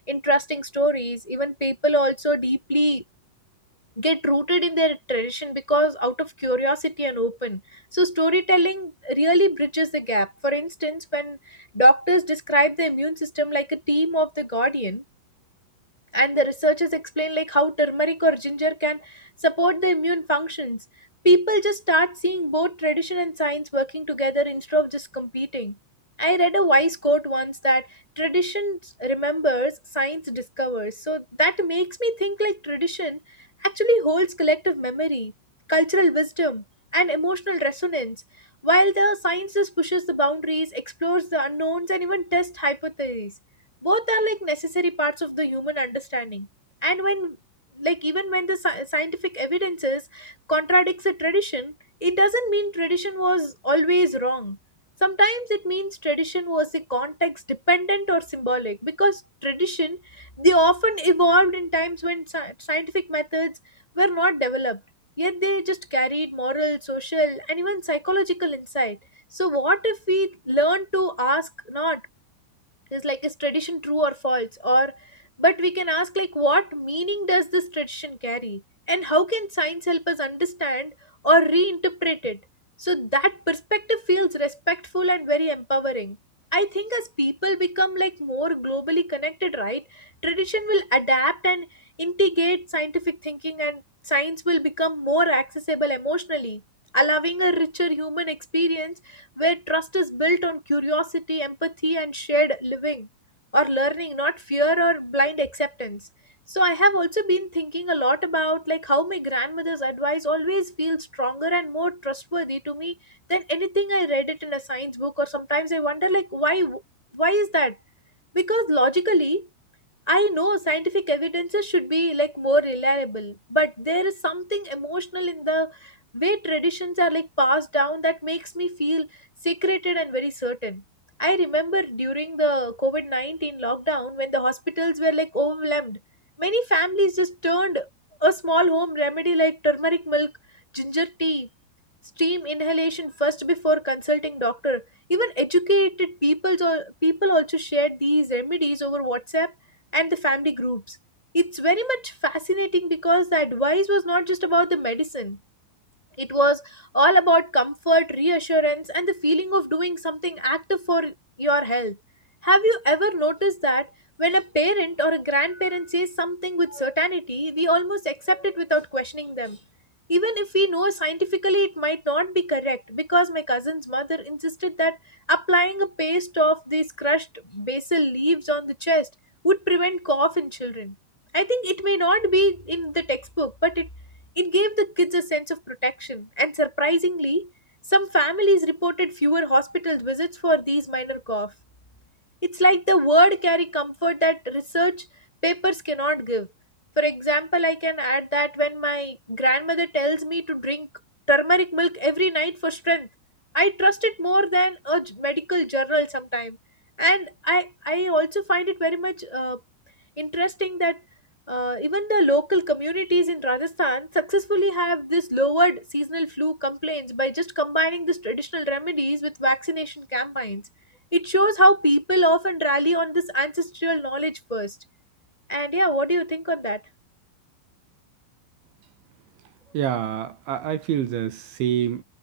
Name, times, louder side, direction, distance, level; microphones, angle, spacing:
voice 1, 0.0-3.0 4.0-7.6 7.9-11.4 11.7-15.0 16.1-20.8 21.2-25.8 26.2-27.9 28.2-33.2 33.6-35.3 35.7-36.6 36.9-38.2 38.6-43.3 43.8-46.5 46.8-47.4 47.8-51.7 52.0-54.6 55.0-63.5 63.9-64.8 65.2-69.0 69.3-72.0 72.9-75.0 75.4-78.6 78.9-80.9 81.2-82.4 82.8-86.2 86.5-91.7 92.0-93.8 94.1-96.6 96.9-103.1 103.5-106.0 106.5-112.9 113.3-116.8 117.1-117.8 118.3-119.5 120.1-129.1 129.4-130.8 131.2-136.0 136.4-137.9 138.2-140.3 140.7-141.5 142.2-144.8 145.1-149.5 149.9-151.0 151.3-155.4 156.2-162.0 162.4-163.9 164.2-169.6 170.1-175.0 175.3-177.3 177.5-179.1 179.4-180.9 181.3-183.9 184.4-187.5 187.9-191.5 192.4-195.1 195.4-196.5 197.0-200.9 201.3-203.1 203.5-206.6 207.0-209.6 210.2-211.0 211.5-220.6 221.1-224.8 225.5-226.8, equal, 10° left, 6.0 m, -23 dB
voice 2, 229.7-232.0, right 10 dB, 75° right, 4.7 m, -26 dB
omnidirectional pair, 5.4 m